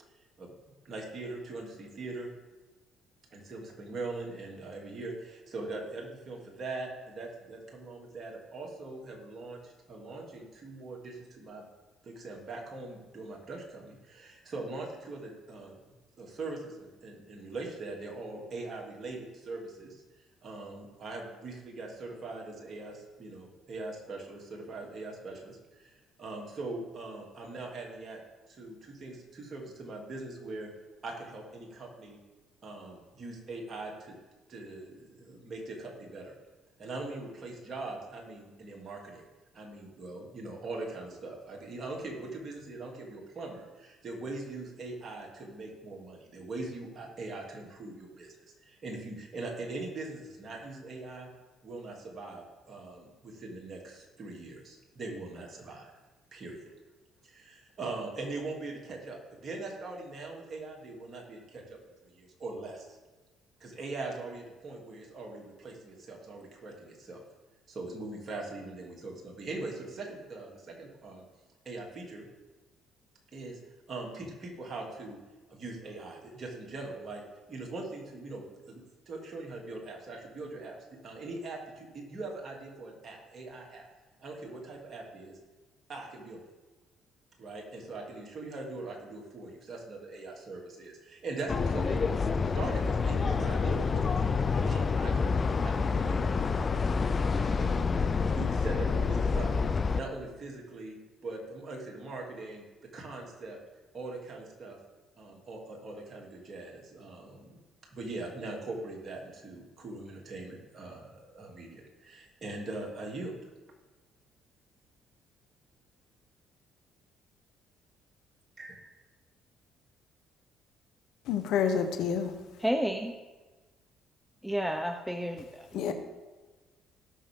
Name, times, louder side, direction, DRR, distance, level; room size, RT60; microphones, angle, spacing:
voice 1, 0.4-2.3 3.3-11.6 12.0-15.8 16.2-20.0 20.4-28.2 28.5-30.7 31.0-32.2 32.6-34.1 34.5-36.3 36.8-39.2 39.5-48.4 48.6-51.3 51.6-55.9 56.3-56.7 57.2-63.0 63.6-67.2 67.7-71.2 71.6-72.3 73.3-73.6 73.9-75.2 75.5-77.2 77.5-80.8 81.0-83.9 84.2-85.4 85.9-86.4 87.4-94.0 94.6-96.8 97.1-99.5 100.0-101.0 101.2-102.6 102.9-103.6 103.9-104.8 105.2-107.6 107.9-113.3 118.6-118.9, right 2 dB, 45° right, -1 dB, 3.0 m, -41 dB
sound 1, 91.5-100.0, left 5 dB, 40° left, 0.6 m, -28 dB
voice 2, 121.3-122.4 125.7-125.9, left 7 dB, 75° left, 7 dB, 1.0 m, -28 dB
voice 3, 122.6-123.1 124.4-125.9, equal, ahead, 5 dB, 0.8 m, -31 dB
18.0 x 6.4 x 3.8 m, 1.2 s
supercardioid pair, 60°, 0 cm